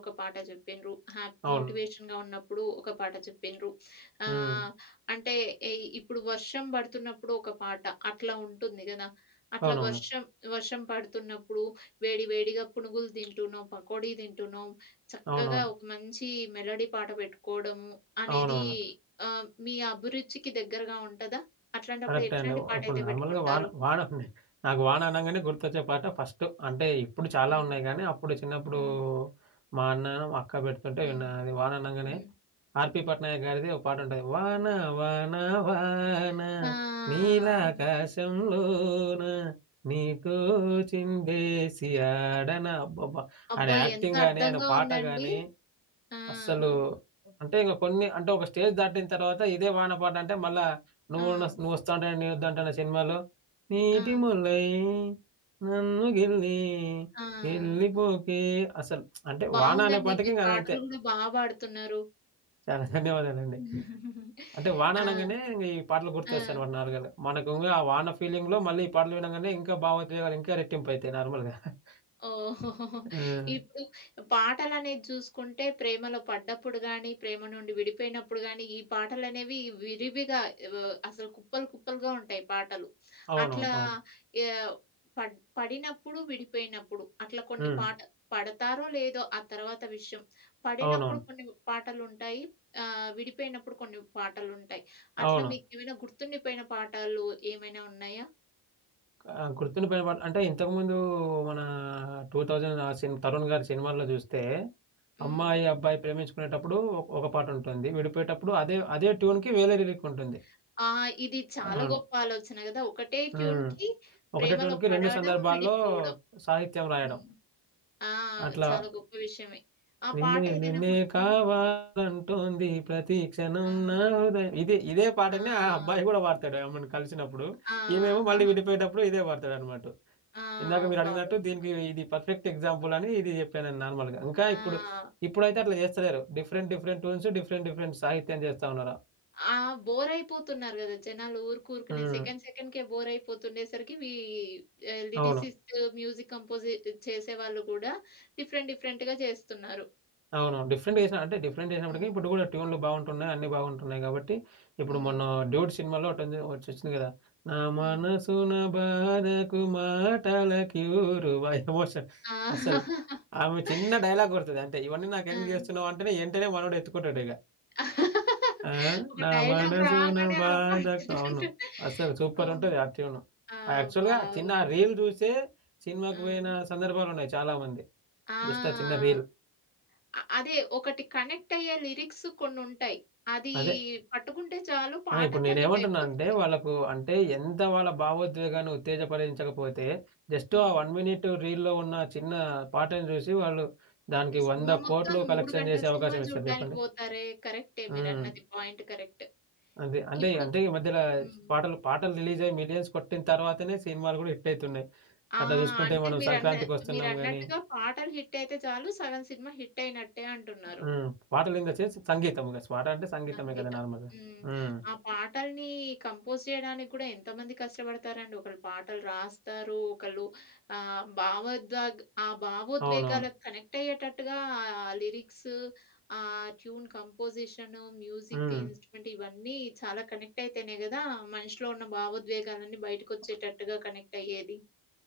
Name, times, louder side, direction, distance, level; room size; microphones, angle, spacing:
voice 1, 0.0-9.1 9.5-18.9 19.2-21.4 21.7-23.7 27.5-27.7 28.7-29.0 31.0-31.3 32.0-32.3 36.6-37.8 43.5-45.4 46.1-46.8 51.2-51.6 53.9-54.3 57.1-57.8 59.5-62.1 63.6-64.7 65.0-65.3 66.3-66.6 72.2-84.8 85.2-87.9 88.3-92.5 92.7-98.3 105.2-105.5 110.8-114.1 114.4-116.1 117.0-117.2 118.0-119.6 120.0-121.3 123.6-124.0 125.3-126.0 127.6-128.6 130.3-131.3 134.5-135.1 139.4-149.9 151.9-152.2 154.9-155.2 157.8-158.1 162.2-163.2 163.7-164.0 165.3-165.7 167.8-172.1 172.4-172.6 173.5-174.8 176.1-176.5 178.3-179.2 180.1-183.0 183.3-185.9 190.5-190.8 194.3-199.0 200.1-200.5 201.2-201.5 205.3-210.8 213.3-213.6 214.1-234.6, left 1 dB, 25° left, 0.6 m, -35 dB
voice 2, 1.4-1.8 4.3-4.6 9.6-10.0 15.3-15.6 18.3-18.7 22.1-24.3 24.6-29.3 29.7-32.2 32.7-36.7 37.1-39.5 39.8-45.5 46.3-47.0 47.4-50.8 51.1-53.2 53.7-55.2 55.6-57.1 57.4-60.8 62.7-63.6 64.6-71.9 73.1-73.6 83.3-83.9 87.6-87.9 90.8-91.2 95.2-95.5 99.2-104.7 105.2-110.4 111.6-111.9 113.3-113.8 114.3-116.1 116.5-117.2 118.4-118.8 120.1-127.6 127.9-129.9 130.6-134.8 135.2-139.0 141.9-142.3 145.1-145.5 150.3-154.4 154.8-157.1 157.5-162.2 162.7-162.8 163.3-167.4 168.6-171.4 171.8-173.2 173.7-175.5 175.9-177.8 178.4-179.2 183.5-183.7 185.1-190.0 190.3-193.7 194.1-196.8 197.9-198.3 199.8-204.8 205.4-207.5 210.7-214.1 214.4-214.8 222.8-223.2 228.3-228.7, right 5 dB, 40° right, 0.7 m, -29 dB
4.3 x 2.6 x 2.2 m
wide cardioid pair, 165°, 40 cm